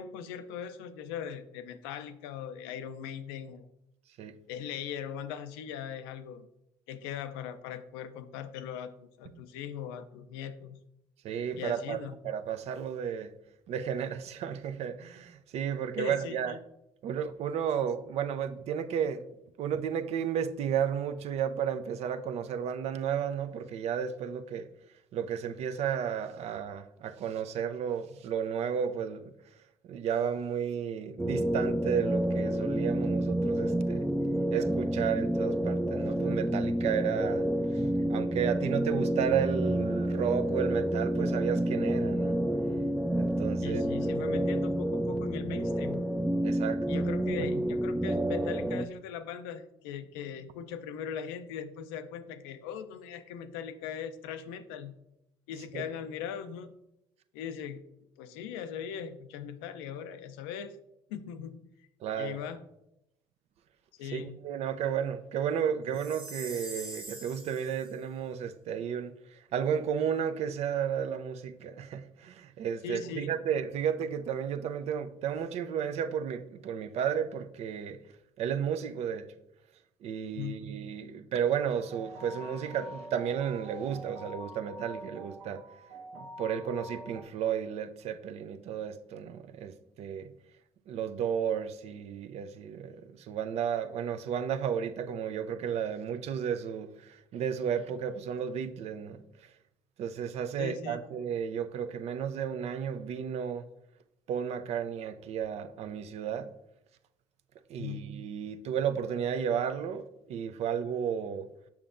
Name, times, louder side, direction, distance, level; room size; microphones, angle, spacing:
voice 1, 0.0-3.7 4.5-6.5 6.9-10.8 11.6-12.2 16.0-16.6 43.6-46.1 46.9-55.0 55.5-56.7 57.3-57.8 58.2-60.8 61.1-61.7 62.2-62.7 64.0-64.4 72.8-73.3 80.3-80.7 100.6-101.0 107.7-108.1, left 8 dB, 85° left, 0.4 m, -40 dB
voice 2, 11.2-13.3 13.7-16.6 17.0-19.2 19.6-24.7 25.1-29.3 29.8-34.1 34.5-37.8 38.1-42.4 43.1-44.0 46.4-46.8 47.4-47.6 55.7-55.8 62.0-62.4 64.0-78.0 78.4-79.3 80.0-85.6 86.1-90.3 90.9-99.2 100.0-103.7 104.3-106.5 107.7-111.5, right 8 dB, 65° right, 0.5 m, -33 dB
sound 1, 31.2-48.9, right 1 dB, 5° right, 0.4 m, -29 dB
Chime, 65.9-67.9, right 2 dB, 40° right, 1.5 m, -44 dB
sound 2, 81.6-87.2, right 1 dB, 80° right, 1.2 m, -46 dB
7.0 x 5.8 x 2.5 m
hypercardioid pair, 60°, 12 cm